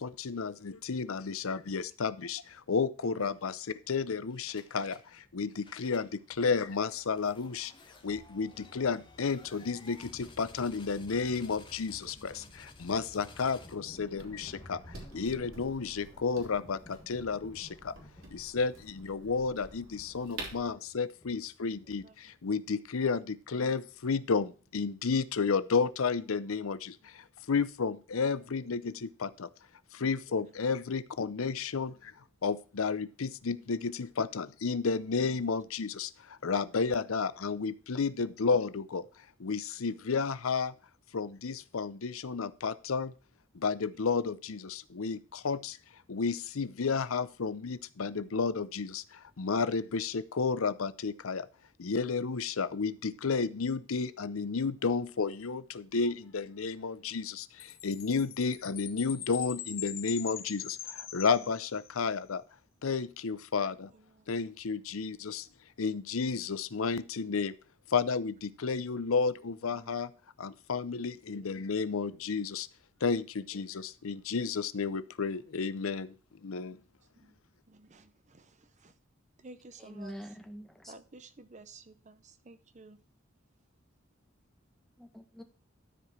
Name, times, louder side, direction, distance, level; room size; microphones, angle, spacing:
voice 1, 0.0-7.7 8.0-18.0 18.3-29.5 29.9-32.1 32.4-40.8 41.1-43.1 43.5-45.8 46.1-51.5 51.8-62.4 62.8-63.9 64.3-65.5 65.8-67.5 67.9-70.1 70.4-72.7 73.0-76.1 76.4-76.8, left 5 dB, 85° left, 0.7 m, -32 dB
voice 2, 3.0-3.4 12.2-12.5 17.3-17.6 22.0-22.2 28.3-29.0 30.3-30.4 33.7-33.8 39.8-40.1 48.1-48.4 54.8-54.9 56.8-57.1 60.2-60.3 63.9-64.3 69.7-70.0 71.4-71.8 77.2-77.3 77.7-78.9 79.4-80.2 80.9-83.0, right 3 dB, 35° right, 0.8 m, -55 dB
sound 1, 4.3-5.1 5.4-22.4, left 2 dB, 25° left, 1.3 m, -54 dB
sound 2, 14.1-20.7, right 2 dB, 65° right, 3.9 m, -49 dB
Chime, 57.6-62.1, left 11 dB, 45° left, 1.3 m, -43 dB
voice 3, 79.8-80.9 85.0-85.4, equal, ahead, 1.4 m, -45 dB
12.5 x 5.0 x 5.8 m
head